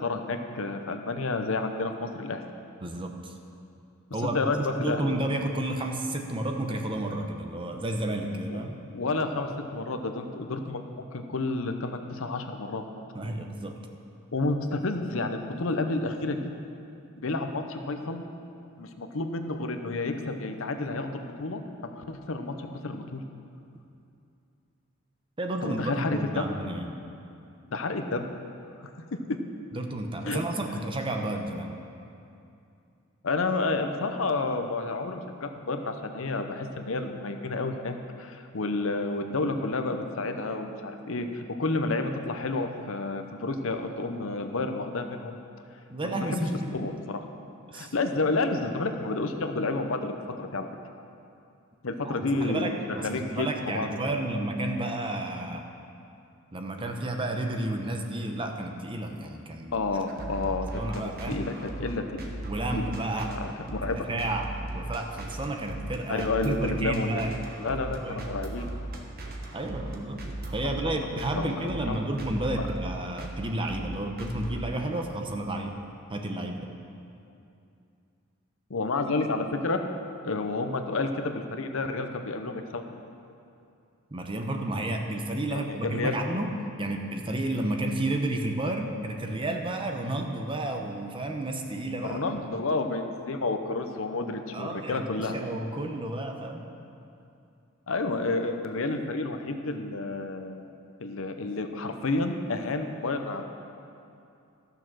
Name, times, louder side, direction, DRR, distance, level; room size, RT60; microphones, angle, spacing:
voice 1, 0.0-2.4 4.2-5.1 8.5-8.6 8.9-10.8 11.1-12.8 14.3-16.5 17.2-18.2 18.8-23.2 25.6-26.5 27.7-28.3 30.2-30.4 33.2-45.4 46.0-47.2 47.7-50.7 51.8-54.3 59.7-62.0 62.7-62.9 63.2-64.0 66.1-67.2 67.6-68.7 70.8-70.9 71.4-72.0 72.6-72.7 78.7-79.8 80.3-83.0 85.5-86.2 92.0-95.4 97.9-100.7 101.0-103.5, left 3 dB, 65° left, 6 dB, 0.7 m, -30 dB
voice 2, 2.8-3.3 4.1-8.8 13.1-13.8 25.4-27.0 29.7-31.7 45.9-46.7 47.7-47.9 52.0-55.7 56.5-59.8 60.7-61.4 62.5-63.3 63.8-67.3 67.6-68.2 69.5-70.2 70.5-75.8 76.1-76.7 84.1-86.5 86.8-92.2 94.5-96.7, right 1 dB, 25° right, 3 dB, 0.8 m, -31 dB
sound 1, 59.7-75.1, right 2 dB, 45° right, 1.2 m, -38 dB
13.0 x 6.8 x 6.1 m, 2.6 s
head